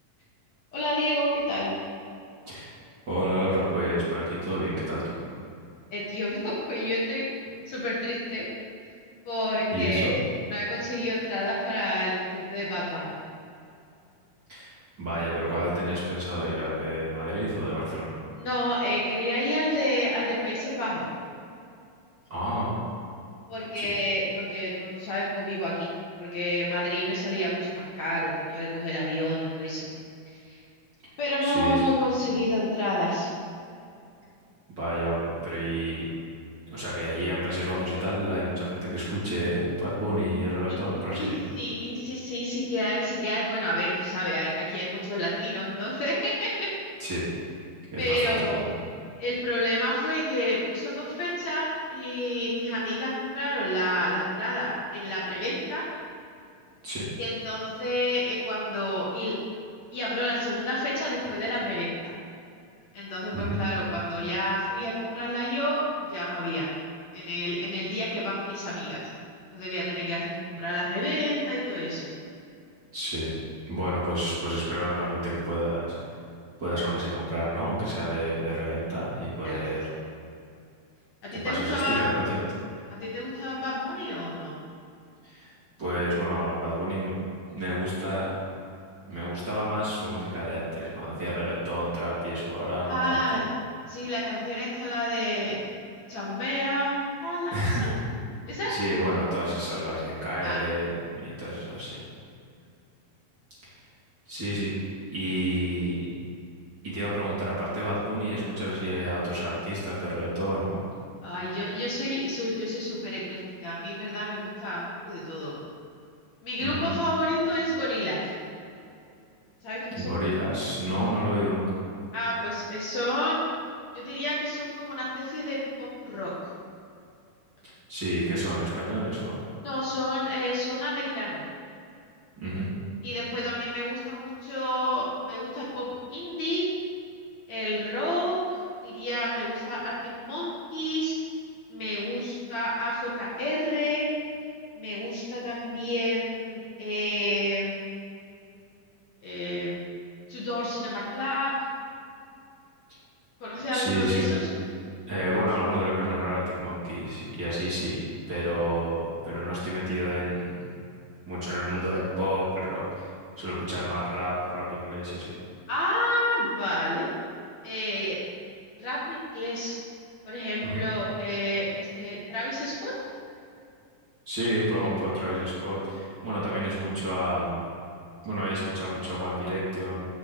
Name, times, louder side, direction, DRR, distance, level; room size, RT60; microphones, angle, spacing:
voice 1, 0.7-1.7 5.9-7.3 7.7-8.5 9.3-10.2 10.5-13.2 18.4-21.0 23.5-25.9 26.2-29.9 30.3-30.6 31.2-33.3 40.7-46.7 48.0-48.6 49.2-55.9 57.2-59.4 59.9-62.1 62.9-66.7 67.1-69.0 69.5-72.1 79.4-79.6 81.2-82.1 82.9-84.5 92.8-93.4 93.9-95.6 96.1-97.9 98.5-99.1 100.4-100.6 111.2-115.5 116.4-118.3 119.6-120.1 122.1-123.4 123.9-126.3 129.6-131.4 133.0-136.7 137.5-141.2 141.7-144.1 144.8-148.1 149.2-149.9 150.3-151.5 153.4-154.5 165.7-167.1 167.6-168.2 168.8-169.7 170.3-172.9, left 1 dB, 55° left, -6 dB, 2.6 m, -29 dB
voice 2, 2.5-5.2 9.7-10.1 14.5-18.1 22.3-22.7 23.7-23.9 31.4-31.8 34.8-36.1 36.7-41.5 47.0-47.3 47.9-48.6 56.8-57.0 63.3-63.6 72.9-73.3 73.7-75.9 76.6-79.9 81.4-82.4 85.2-85.5 85.8-87.2 87.5-88.3 89.1-93.4 97.5-97.9 98.5-100.9 101.2-102.0 103.6-103.8 104.3-104.7 105.1-106.0 106.8-110.8 116.6-116.9 119.9-121.6 127.9-129.4 132.4-132.7 153.7-154.3 155.1-158.0 158.3-160.6 161.3-163.1 163.4-165.3 170.7-170.9 174.3-177.6 178.2-180.0, equal, 30° right, -9 dB, 2.8 m, -29 dB
15.5 x 6.1 x 4.0 m, 2.5 s
omnidirectional pair, 4.2 m